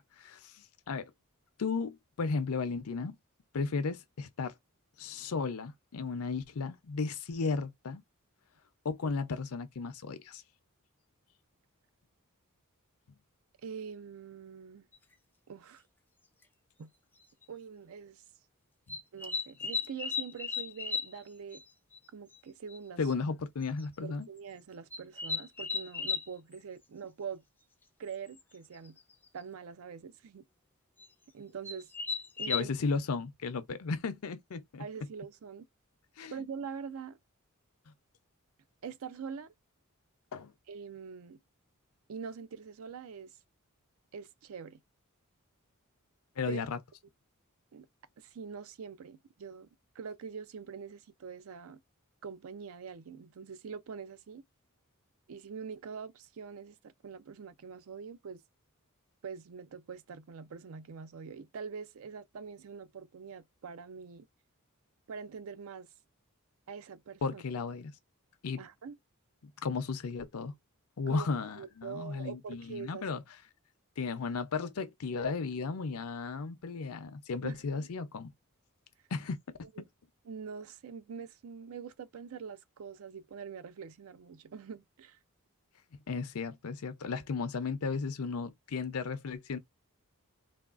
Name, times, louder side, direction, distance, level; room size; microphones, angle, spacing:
voice 1, 0.2-1.1 1.6-3.1 3.5-4.5 5.0-8.0 8.8-10.4 23.0-24.3 32.5-34.8 36.2-36.3 40.3-40.5 46.4-46.8 67.2-67.9 68.4-68.6 69.6-70.5 71.0-73.2 74.0-78.3 79.1-79.4 86.1-89.6, left 4 dB, 75° left, 0.5 m, -34 dB
voice 2, 13.6-14.9 15.5-15.8 16.8-16.9 17.5-18.2 19.1-21.6 22.1-23.0 24.0-27.4 28.0-29.0 29.3-30.4 31.3-31.9 32.4-32.7 34.8-35.7 36.3-37.2 38.8-39.5 40.7-41.4 42.1-43.4 44.1-44.8 46.5-46.6 47.7-47.9 48.2-49.7 49.9-51.8 52.2-54.4 55.3-58.4 59.2-64.3 65.1-65.9 66.7-67.4 68.6-69.0 71.1-71.3 71.6-73.1 77.4-77.6 79.8-79.9 80.2-85.2, right 6 dB, 65° right, 0.4 m, -44 dB
sound 1, 14.9-15.0 16.4-16.5 17.2-17.4 18.9-21.2 21.5-21.6 21.9-22.0 22.3-22.4 22.7-22.8 23.6-23.8 24.9-26.3 28.4-28.5 28.7-29.1 31.0-31.1 31.7-32.6, left 5 dB, 10° left, 0.3 m, -35 dB
3.4 x 2.3 x 2.4 m
head